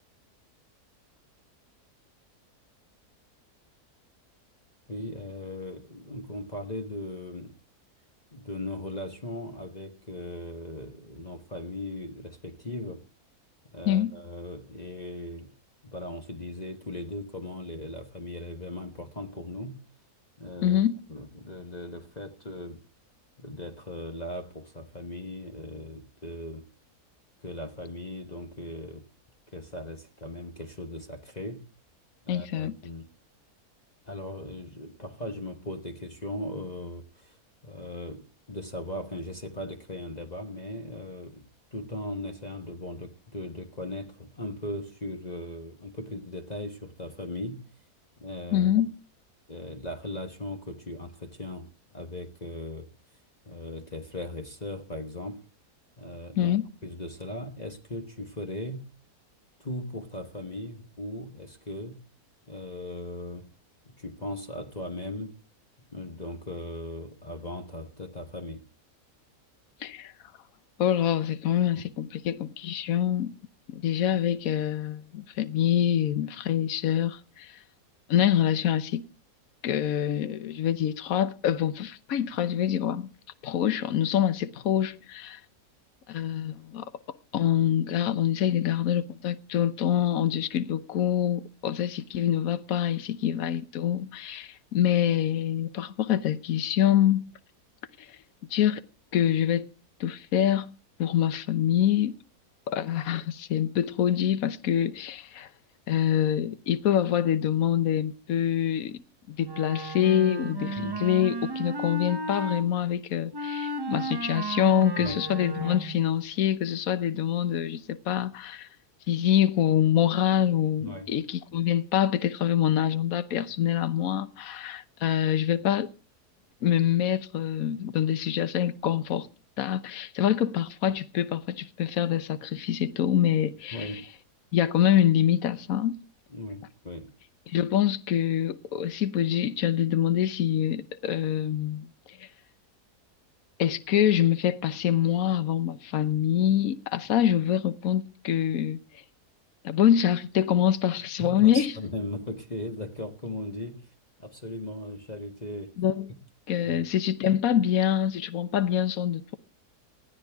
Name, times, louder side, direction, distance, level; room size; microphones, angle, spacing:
voice 1, 4.9-7.6 8.3-13.0 13.6-15.6 15.8-19.9 20.4-20.8 21.1-22.8 23.4-26.7 27.4-29.1 29.5-31.6 32.2-33.1 34.0-37.4 37.6-47.7 48.2-48.7 49.5-52.9 53.5-55.4 56.0-56.5 56.8-58.9 59.6-62.0 62.5-63.5 63.9-65.4 65.8-68.6 71.8-71.9 110.8-111.1 115.0-115.2 120.8-121.1 130.9-131.0 133.7-134.1 136.3-137.2 151.2-153.9 154.2-155.7 156.6-156.9, left 1 dB, 30° left, 1.3 m, -38 dB
voice 2, 20.6-21.0 32.3-32.8 48.5-48.9 56.3-56.7 69.8-70.1 70.8-73.3 73.7-77.6 78.1-79.1 79.6-83.1 83.4-85.4 86.1-86.9 87.3-97.3 98.5-98.8 99.1-99.7 100.0-100.7 101.0-102.1 102.7-105.5 105.9-109.0 109.3-118.7 119.1-125.9 126.6-129.3 129.6-133.9 134.5-136.0 137.5-142.3 143.6-148.8 149.6-151.7 155.8-156.1 156.5-159.3, left 10 dB, 65° left, 1.3 m, -25 dB
Wind instrument woodwind instrument, 109.4-112.7 113.3-116.1, right 2 dB, 25° right, 0.6 m, -34 dB
19.5 x 13.5 x 3.5 m
omnidirectional pair, 1.6 m